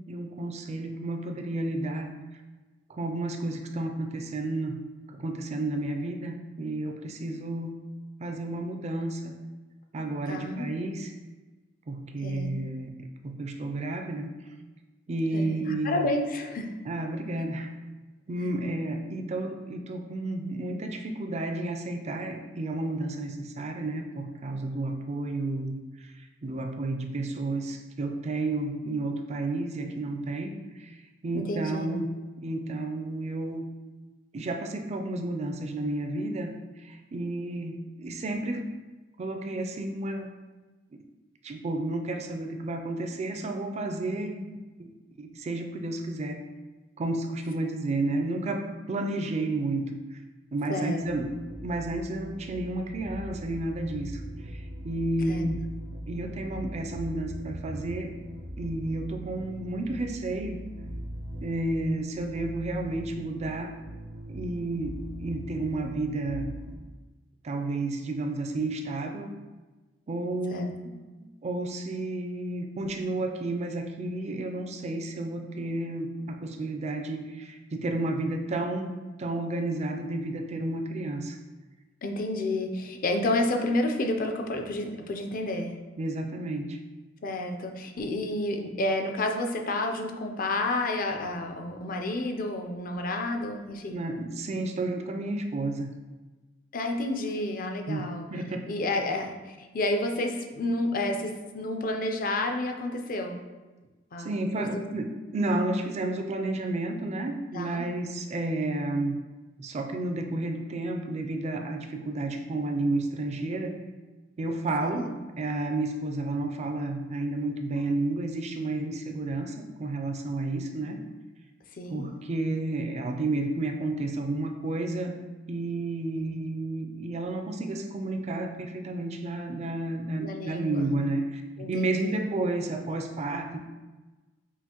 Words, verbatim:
e um conselho que eu poderia lhe dar com algumas coisas que estão acontecendo acontecendo na minha vida, e eu preciso fazer uma mudança agora de Tá. país, É. porque porque eu estou grávida, É. Ah, e parabéns. ah, obrigada. Hum, eh, então e tô com muita dificuldade em aceitar, e é uma mudança necessária, né, por causa do apoio do apoio de pessoas que eu tenho em outro país e aqui não tenho. Entendi. Então então eu já passei por algumas mudanças na minha vida, e e sempre coloquei, assim, uma tipo: "Não quero saber do que vai acontecer, só vou fazer e e seja o que Deus quiser", como se costuma dizer, né. Nunca planejei muito, mas antes eu Certo. mas antes eu não tinha nenhuma criança, nem nada disso. E Certo. e eu tenho uma essa mudança pra fazer, e eu tô com muito receio, eh, se eu devo realmente mudar e e ter uma vida, talvez, digamos assim, estável, ou Certo. ou se continuo aqui, mas aqui eu não sei se eu vou ter a possibilidade de ter uma vida tão tão organizada devido a ter uma criança. Entendi. E aí, então esse é o primeiro filho, pelo que eu pu pude eu pude entender? Exatamente. Certo. E e, eh, no caso você tá junto com o pai, a a o marido, o namorado, enfim? Né, sim, estou junto com a minha esposa. Ah, entendi. Ah, Hum. legal. E, eh eh, e aí vocês não, eh, vocês não planejaram e aconteceu? Sim, Ah, foi os dois não, nós fizemos o planejamento, né, Tá. mas, eh, só que no decorrer do tempo, devido à à dificuldade com a língua estrangeira, eu falo, Sei. eh, a minha esposa ela não fala ainda muito bem a língua, existe uma insegurança com relação a isso, né, Sim. porque ela tem medo que me aconteça alguma coisa, e e ela não consiga se comunicar perfeitamente na na na Na na língua. língua, né. E mesmo Entendi. depois, após parto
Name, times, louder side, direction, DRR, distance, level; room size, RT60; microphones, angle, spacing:
voice 1, 0.1-2.1 2.9-4.8 5.1-7.7 8.2-9.4 9.9-11.1 11.9-12.9 13.2-14.3 15.1-16.1 16.9-17.7 18.3-26.1 26.4-30.9 31.2-32.1 32.4-33.7 34.3-36.5 36.8-38.7 39.2-40.3 41.4-44.4 44.8-44.9 45.2-46.4 47.0-50.2 50.5-51.3 51.6-54.2 54.5-55.6 56.1-58.2 58.6-60.6 61.4-63.7 64.3-66.5 67.4-69.3 70.1-70.8 71.4-78.9 79.2-81.4 86.0-86.8 93.9-95.9 97.9-98.7 104.2-109.2 109.6-113.8 114.4-121.0 121.9-125.2 125.5-133.6, right 2 dB, 35° right, 5 dB, 0.4 m, -31 dB
voice 2, 10.3-10.7 12.2-12.5 15.3-16.7 31.3-32.0 50.7-51.0 55.3-55.5 70.5-70.7 82.0-85.7 87.2-94.0 96.7-98.2 98.7-103.4 104.1-104.3 104.6-104.8 107.5-107.8 114.8-115.1 121.8-122.1 130.2-130.9 131.6-132.2, left 1 dB, 45° left, 4 dB, 0.5 m, -30 dB
sound 1, 51.0-66.8, equal, 85° right, 0.7 m, -40 dB
5.5 x 2.4 x 2.9 m, 1.2 s
head